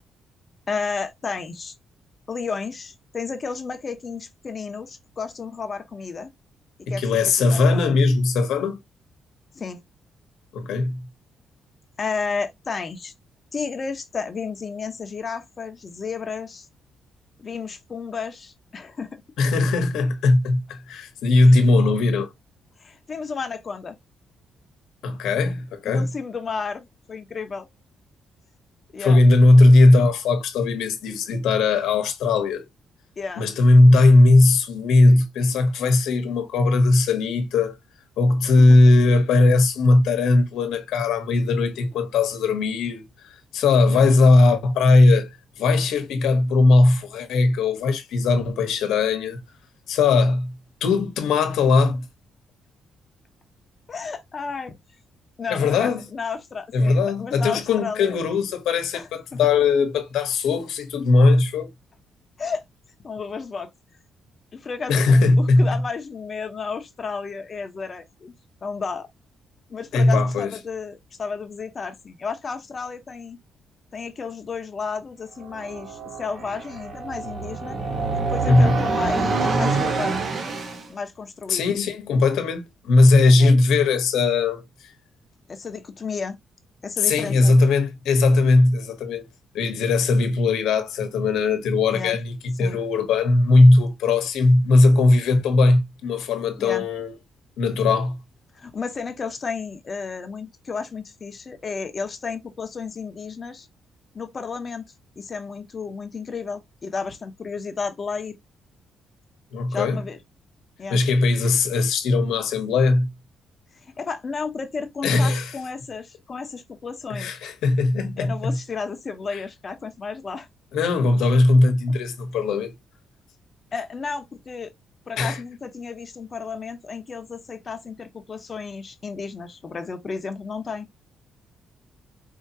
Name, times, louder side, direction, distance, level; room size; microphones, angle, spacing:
voice 1, 0.7-1.7 2.3-6.3 6.9-7.0 7.4-8.0 9.5-9.8 12.0-13.1 13.5-16.7 17.4-19.2 22.8-24.0 25.8-27.7 28.9-29.2 33.2-33.4 38.7-38.8 43.9-44.1 53.9-54.8 55.4-58.2 58.9-59.4 62.4-62.6 63.0-63.7 64.5-68.3 68.6-69.1 69.7-73.4 73.9-77.8 78.3-80.3 80.9-81.6 83.4-83.5 85.5-86.4 86.8-87.5 91.9-92.2 92.6-92.8 96.6-96.8 98.5-103.7 104.1-108.4 109.7-110.2 110.8-111.0 113.8-117.4 118.2-120.5 123.7-124.7 125.1-130.9, left 5 dB, 40° left, 0.9 m, -32 dB
voice 2, 6.9-8.8 10.5-11.1 19.4-22.3 25.0-26.1 29.0-32.6 33.4-37.8 38.2-45.3 45.6-49.4 49.9-50.5 50.8-52.1 55.5-56.0 56.7-61.7 64.9-65.8 69.9-70.5 78.5-78.8 81.5-84.6 87.0-89.2 89.5-97.1 97.6-98.2 109.5-110.0 110.9-113.1 115.0-115.6 117.1-118.6 120.7-122.7 125.2-125.4, left 2 dB, 85° left, 1.0 m, -18 dB
sound 1, 75.4-80.9, right 3 dB, 50° right, 1.1 m, -26 dB
4.7 x 2.8 x 2.7 m
cardioid pair, 105°, 0 cm